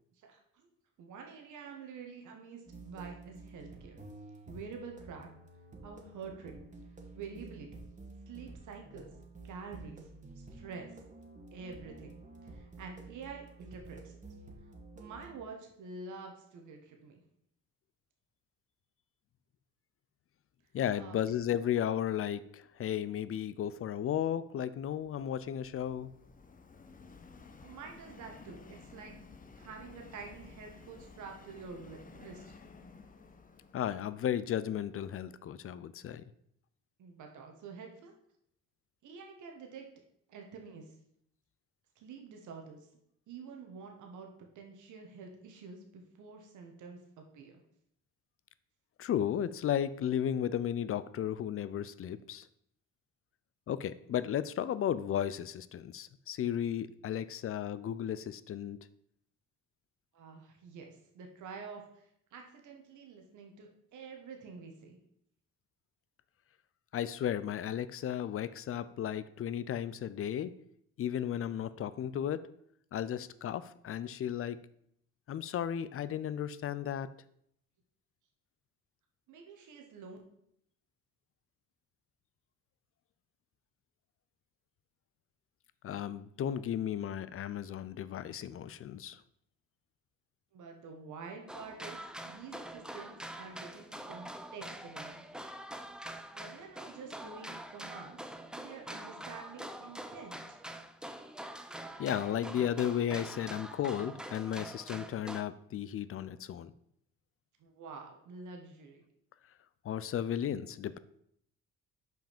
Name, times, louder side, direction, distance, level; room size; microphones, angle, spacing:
voice 1, 0.1-0.7 1.0-4.0 4.5-5.3 5.8-6.6 7.1-7.7 8.3-9.1 9.4-10.1 10.4-10.9 11.5-12.1 12.4-14.2 14.9-17.2 21.0-21.2 27.6-29.2 29.6-32.5 37.0-38.1 39.0-39.8 40.3-40.9 42.0-42.9 43.3-44.3 44.5-47.6 60.1-65.0 79.3-80.2 90.5-92.0 92.2-95.2 96.3-98.2 98.5-100.6 107.6-109.0, right 5 dB, 75° right, 1.3 m, -48 dB
sound 1, 2.7-15.4, right 3 dB, 25° right, 1.4 m, -51 dB
voice 2, 20.7-26.1 33.7-36.2 49.0-52.5 53.7-58.8 66.9-70.5 71.0-72.5 72.9-74.6 75.3-77.1 85.8-89.2 102.0-106.7 109.8-111.0, left 10 dB, 50° left, 0.5 m, -34 dB
Subway metro underground, 24.0-35.1, left 4 dB, 25° left, 0.8 m, -55 dB
sound 2, 91.5-105.4, right 1 dB, 5° right, 0.5 m, -45 dB
5.8 x 5.0 x 5.1 m
cardioid pair, 90°, 30 cm